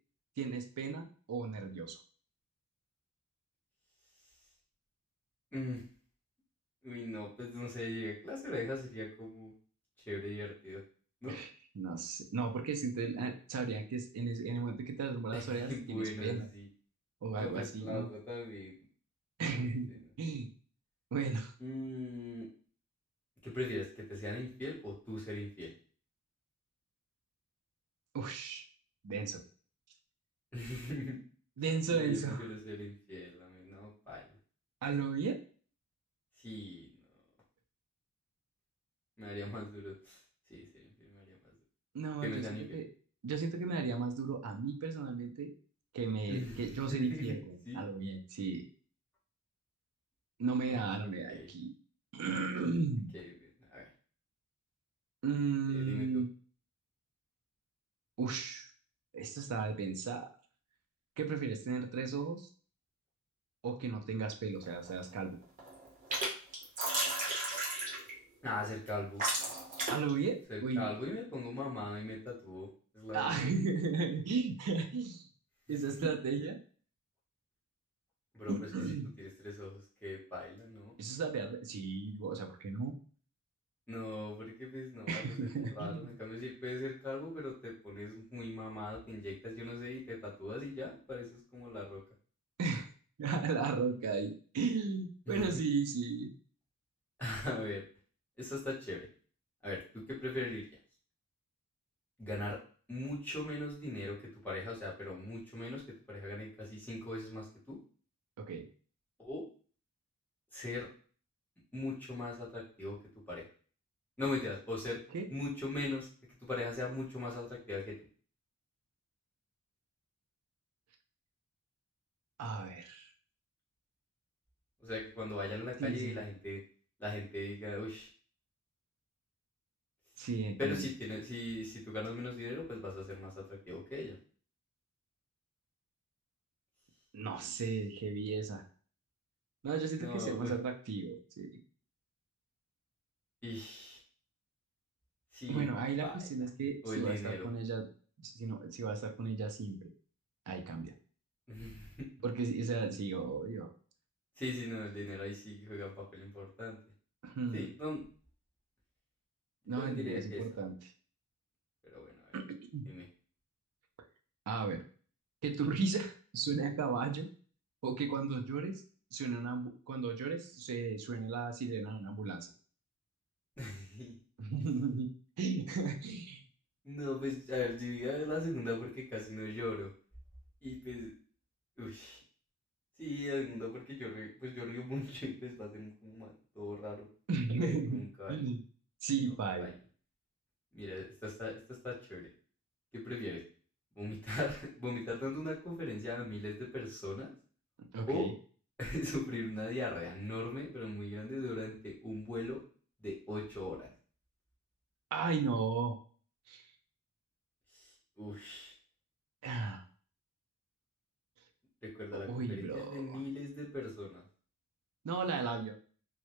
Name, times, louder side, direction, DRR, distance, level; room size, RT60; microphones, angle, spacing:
voice 1, 0.4-2.0 11.3-11.5 11.7-16.5 17.2-18.1 19.4-19.9 20.2-20.5 21.1-21.5 28.1-28.6 29.0-29.4 31.6-32.4 34.8-35.4 41.9-42.9 43.2-45.5 45.9-48.7 50.4-51.7 52.1-53.1 55.2-56.3 58.2-58.7 59.1-60.3 61.2-62.5 63.6-65.4 69.9-70.9 73.1-75.3 75.7-76.6 78.5-79.1 81.0-83.0 85.1-86.1 92.6-92.9 93.2-96.3 108.4-108.7 115.1-115.3 122.4-123.1 125.8-126.2 130.2-130.9 137.1-138.6 139.6-141.5 145.5-147.9 148.2-149.8 150.5-150.9 152.2-153.7 157.2-157.7 159.7-160.8 162.3-162.5 162.7-162.8 164.5-164.8 165.4-167.3 167.8-168.8 169.1-172.5 174.4-176.4 187.3-188.0 188.3-188.6 189.0-189.7 197.8-198.3 205.1-206.0 206.5-206.6 209.4-209.8 212.1-213.2 215.0-215.8, right 5 dB, 85° right, 5 dB, 0.4 m, -35 dB
voice 2, 5.5-5.8 6.8-9.5 10.1-10.8 11.2-11.4 15.3-16.7 17.4-18.7 19.5-19.7 21.6-22.5 23.4-25.7 30.5-31.2 31.9-34.2 36.4-36.9 39.2-40.2 40.5-40.7 41.0-41.4 42.2-42.8 46.3-46.6 46.9-47.4 47.6-47.8 51.3-51.5 53.1-53.3 53.7-53.8 55.7-56.0 68.4-69.2 70.5-72.7 72.9-73.4 75.7-76.1 78.3-80.9 83.9-92.0 95.3-95.6 97.2-97.8 98.4-99.1 99.6-100.6 102.2-102.6 102.9-104.2 104.4-105.8 106.1-107.8 109.2-109.4 110.5-110.9 111.7-113.0 113.3-113.4 114.2-115.0 115.3-116.1 116.4-117.9 124.8-126.6 127.0-128.1 130.6-134.1 137.4-137.5 140.0-140.5 143.4-144.0 145.3-145.7 146.0-146.1 146.8-147.5 151.5-152.1 154.4-156.8 157.5-158.0 159.8-160.4 161.9-162.2 162.9-163.0 173.6-174.1 176.8-179.9 180.6-181.1 181.8-182.2 183.0-187.1 187.6-188.4 189.6-189.7 190.7-191.5 191.8-192.3 192.9-193.4 194.0-197.3 198.1-198.3 198.8-202.6 203.0-203.9 207.7-207.9 208.2-208.7 211.8-214.2, left 2 dB, 10° left, -7 dB, 0.8 m, -40 dB
sound 1, 64.6-65.1 65.4-66.3 66.5-68.1 68.9-69.0 69.2-70.1, right 2 dB, 35° right, 0.7 m, -34 dB
2.1 x 2.0 x 2.9 m, 0.41 s
head